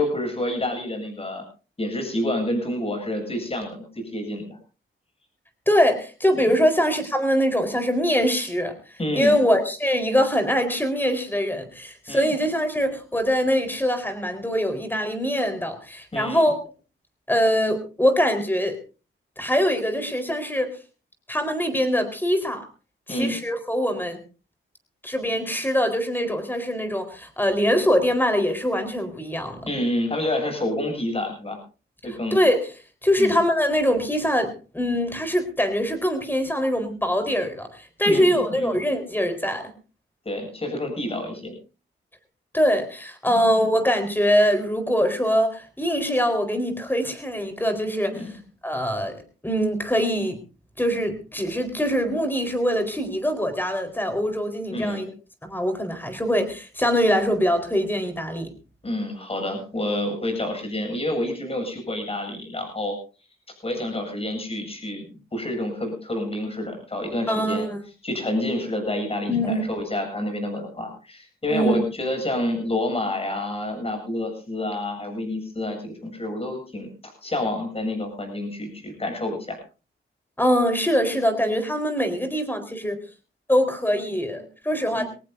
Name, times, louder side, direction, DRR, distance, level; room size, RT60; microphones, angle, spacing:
voice 1, 0.0-1.4 1.8-4.6 6.4-6.5 9.0-9.4 12.1-12.3 16.1-16.5 23.1-23.3 29.7-31.6 32.0-32.4 33.2-33.3 38.0-38.7 40.2-41.5 43.3-43.5 48.1-48.3 54.7-55.1 58.8-63.0 63.6-67.7 68.0-76.9 77.2-79.6 85.0-85.1, left 1 dB, 30° left, 4 dB, 7.8 m, -28 dB
voice 2, 5.7-16.5 17.3-18.8 19.4-20.7 21.3-22.6 23.1-24.2 25.0-29.7 32.1-32.7 33.0-39.7 42.5-48.3 48.6-49.2 49.4-50.4 50.8-55.1 55.4-58.5 67.3-67.8 69.3-69.6 71.5-71.8 80.4-83.0 83.5-85.0, equal, 10° left, 7 dB, 4.2 m, -23 dB
23.0 x 18.0 x 2.6 m, 0.34 s
wide cardioid pair, 100°, 21 cm